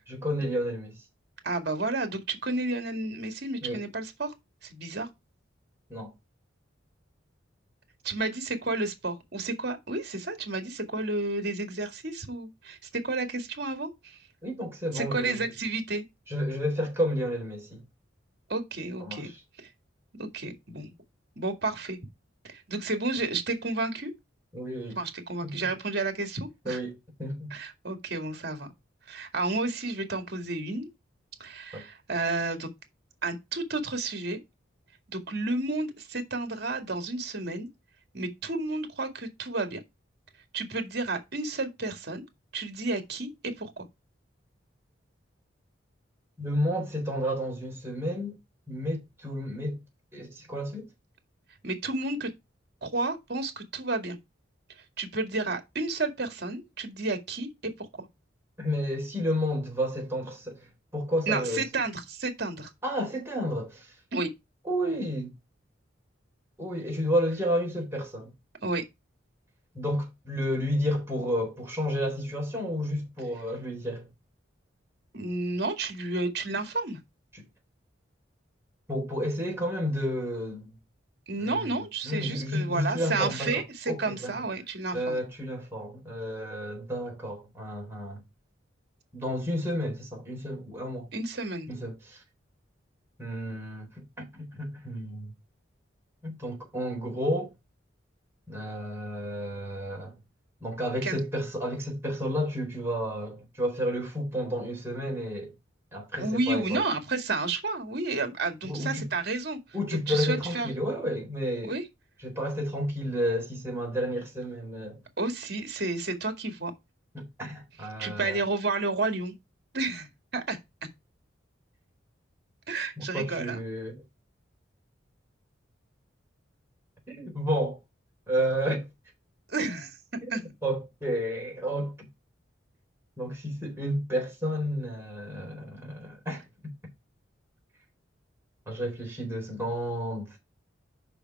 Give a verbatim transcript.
Je connais Lionel Messi. Ah bah voilà, donc tu connais Lionel Messi, mais tu connais Oui, pas le sport? C'est bizarre. non. Tu m'as dit c'est quoi le sport? Ou c'est quoi? Oui, c'est ça, tu m'as dit c'est quoi le... les exercices ou... C'était quoi la question avant? Oui, donc c'est C'est bon, quoi je, les activités? je, je vais faire comme Lionel Messi. Ok, Ça ok, marche. ok, bon. Bon, parfait. Donc c'est bon, je, je t'ai convaincu? Oui, oui. Enfin, je t'ai convaincu, j'ai répondu à la question? Oui. Ok, bon, ça va. Alors moi aussi, je vais t'en poser une. Ouais. Euh, donc, un tout autre sujet. Donc, le monde s'éteindra dans une semaine, mais tout le monde croit que tout va bien. Tu peux le dire à une seule personne. Tu le dis à qui et pourquoi? Le monde s'étendra dans une semaine, mais tout, mais et c'est quoi la suite? Mais tout le monde que croit pense que tout va bien. Tu peux le dire à une seule personne. Tu le dis à qui et pourquoi? Mais si le monde va s'étendre, c'est- pourquoi Non, ça... c'est- s'éteindre, s'éteindre. Ah, s'éteindre! Oui, Oui, oui, et tu dois le dire à une seule personne. oui. Donc, le, lui dire pour, euh, pour changer la situation ou juste pour euh, lui dire Non, tu lui, euh, tu l'informes. tu- pour, pour essayer quand même de... Non, non, tu sais Hmm, juste que ju- juste voilà, tu c'est un l'informes, fait, d'accord. c'est Ok, comme ça, d'accord. oui, tu l'informes. Euh, tu l'informes. Euh, d'accord. Hein, hein. Dans une semaine, c'est ça? Une semaine ou un mois? Une Une semaine. semaine. Hmm. Donc, en gros, euh, donc avec Quel- cette perso- avec cette personne-là, tu, tu vas, tu vas faire le fou pendant une semaine et après, c'est Oui pas ou non, exemple. après c'est un choix, oui. ah, ah, Donc Ou, ou ça, c'est tu, ta raison. ou tu Donc peux tu rester souhaites faire, tranquille. Ouais, ouais, mais oui, je vais pas rester tranquille euh, si c'est ma dernière semaine. euh. aussi, c'est c'est toi qui vois. Tu peux aller Euh, revoir le roi lion. Je pourquoi rigole, hein. tu... Bon. Euh, ok, ok. Donc, si c'est une personne... euh, je réfléchis deux secondes.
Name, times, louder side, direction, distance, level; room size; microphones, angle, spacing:
voice 1, 0.1-1.0 3.6-3.8 5.9-6.1 14.4-15.4 16.3-17.8 19.0-19.4 24.5-25.0 25.4-25.6 26.6-27.5 31.7-31.9 46.4-48.4 48.7-49.8 50.1-50.9 58.6-60.7 60.9-61.6 62.8-63.9 64.7-65.4 66.6-68.3 69.7-74.1 77.3-77.4 78.9-80.7 81.4-81.7 82.0-84.3 84.9-88.2 89.1-91.1 91.7-92.2 93.2-95.3 96.2-97.5 98.5-100.2 100.6-105.5 105.9-106.8 108.6-109.1 109.7-111.7 112.2-115.0 117.1-118.4 123.0-124.0 127.1-127.8 128.3-128.9 130.6-132.1 133.2-136.7 138.7-140.4, equal, 15° right, 4.0 m, -31 dB
voice 2, 1.4-4.3 4.6-5.1 8.0-14.2 14.9-16.0 18.5-19.3 19.6-19.7 20.2-20.9 21.4-22.0 22.4-24.1 25.0-26.8 27.5-28.7 29.1-30.9 31.4-32.7 33.2-34.4 35.1-37.7 38.1-39.8 40.5-42.2 42.5-43.9 51.6-52.3 52.8-54.2 55.0-58.1 61.3-62.7 64.1-64.3 68.6-68.8 75.1-77.0 81.3-85.2 91.1-91.7 101.0-101.2 106.2-109.6 109.9-110.7 111.6-111.8 115.2-116.7 118.0-119.3 119.7-120.6 122.7-123.6 129.5-130.0 130.3-130.4, right 3 dB, 55° right, 2.2 m, -31 dB
6.8 x 5.8 x 4.7 m
head